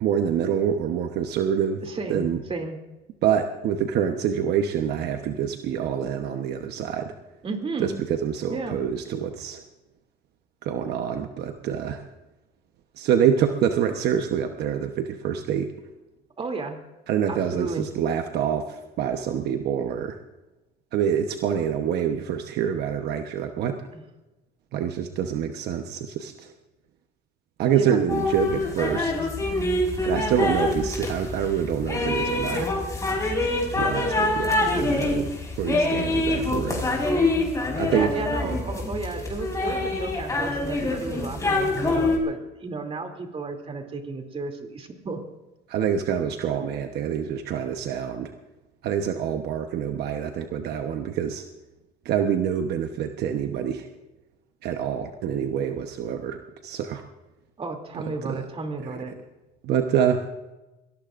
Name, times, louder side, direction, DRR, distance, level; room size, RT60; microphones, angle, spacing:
voice 1, 0.0-1.8 2.1-2.4 3.2-7.1 7.8-9.6 10.6-12.0 13.0-15.7 17.1-18.7 19.0-20.2 20.9-23.8 24.7-26.5 27.6-29.3 30.0-32.7 33.8-35.3 35.6-36.9 37.8-38.1 38.4-38.5 45.7-48.3 48.8-51.4 52.0-53.9 54.6-57.0 58.2-58.4 59.6-60.2, right 8 dB, 75° right, 5 dB, 1.1 m, -26 dB
voice 2, 1.8-2.8 7.4-7.9 8.5-8.8 16.4-16.8 17.2-17.9 23.9-24.0 27.7-28.0 37.8-45.2 57.6-59.1, right 3 dB, 35° right, 4 dB, 2.9 m, -33 dB
sound 1, 28.1-42.2, left 2 dB, 20° left, 4.9 m, -25 dB
24.0 x 19.0 x 2.6 m, 1.0 s
cardioid pair, 110°, 17 cm